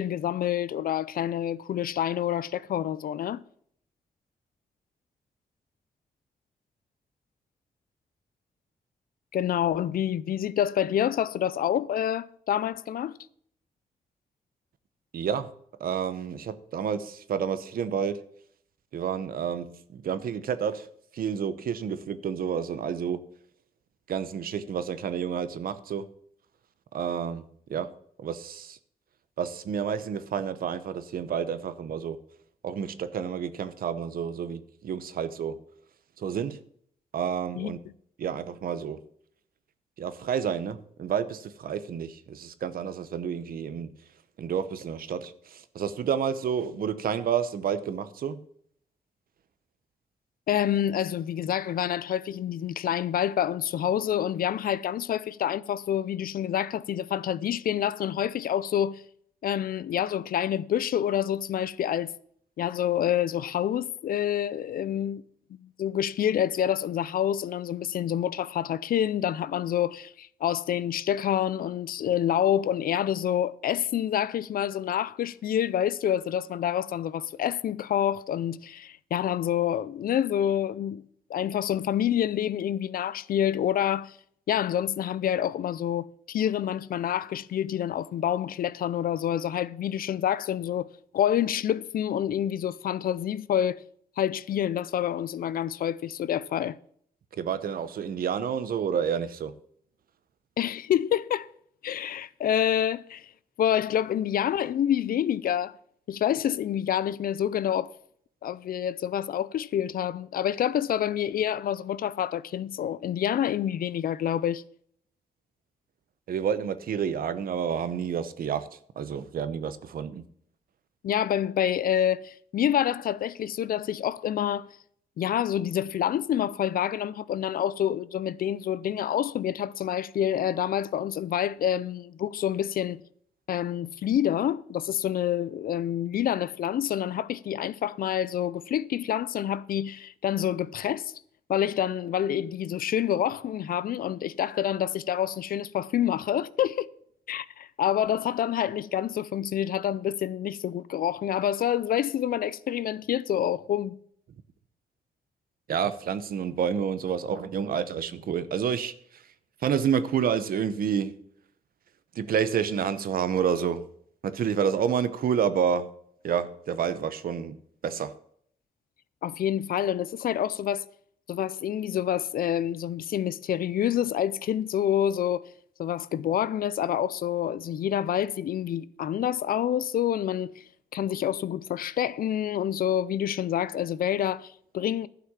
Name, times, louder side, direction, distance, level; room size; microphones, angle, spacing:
voice 1, 0.0-3.4 9.3-13.1 37.6-37.7 50.5-59.0 59.4-62.1 62.6-65.2 65.8-81.0 81.3-84.2 84.5-90.9 91.1-93.8 94.2-96.8 100.6-101.5 101.8-103.3 103.6-105.8 106.1-107.9 108.4-114.6 121.0-124.7 125.2-133.0 133.5-141.1 141.5-146.9 147.3-154.0 169.2-170.8 171.3-175.5 175.8-180.6 180.9-185.1, left 10 dB, 75° left, 0.5 m, -27 dB
voice 2, 15.1-15.5 15.8-18.2 18.9-20.9 21.1-23.3 24.1-26.1 26.9-27.9 28.2-28.8 29.4-32.2 32.6-35.6 36.2-36.6 37.1-37.8 38.2-39.0 40.0-43.9 44.4-48.4 97.3-99.5 116.3-120.2 155.7-159.3 159.6-161.2 162.1-163.9 164.2-165.9 166.2-168.2, right 8 dB, 75° right, 0.8 m, -29 dB
11.5 x 5.9 x 7.3 m
cardioid pair, 70°, 15 cm